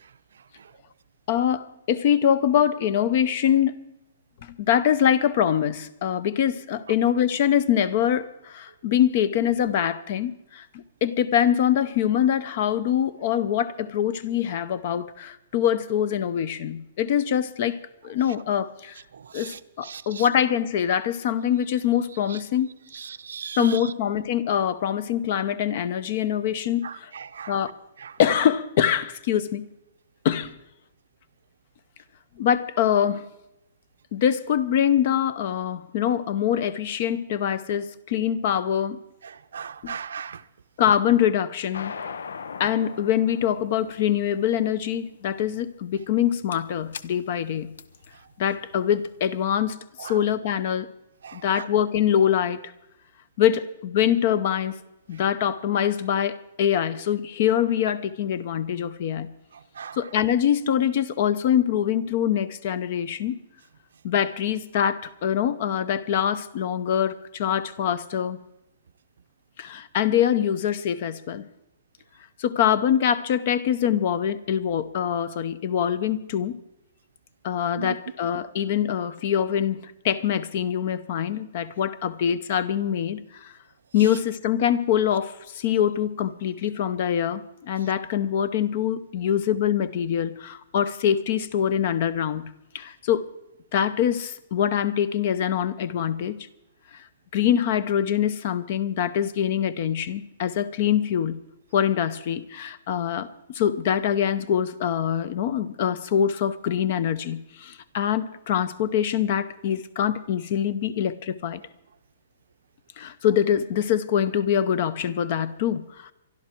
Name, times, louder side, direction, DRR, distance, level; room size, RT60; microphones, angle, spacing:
voice 1, 1.3-3.8 4.6-19.0 19.3-22.7 23.6-27.1 27.5-27.7 28.2-29.7 30.2-30.5 32.4-33.2 34.1-39.0 39.8-39.9 40.8-42.0 42.6-47.7 48.4-50.9 51.3-52.6 53.4-54.7 55.1-59.3 60.0-63.4 64.0-68.4 69.6-71.5 72.4-76.6 77.4-83.5 83.9-93.3 93.7-96.4 96.9-97.0 97.3-101.4 101.7-111.6 113.0-116.1, left 9 dB, 35° left, 17 dB, 0.7 m, -24 dB
voice 2, 19.3-20.0 23.2-23.8 26.8-27.5 28.0-28.1 39.5-40.4 50.0-50.1 51.2-51.6 59.8-60.0 77.8-78.0, right 7 dB, 75° right, 11 dB, 0.7 m, -36 dB
sound 1, 41.7-49.3, left 6 dB, 80° left, 0.8 m, -40 dB
23.5 x 12.0 x 4.5 m, 0.88 s
hypercardioid pair, 180°, 0 cm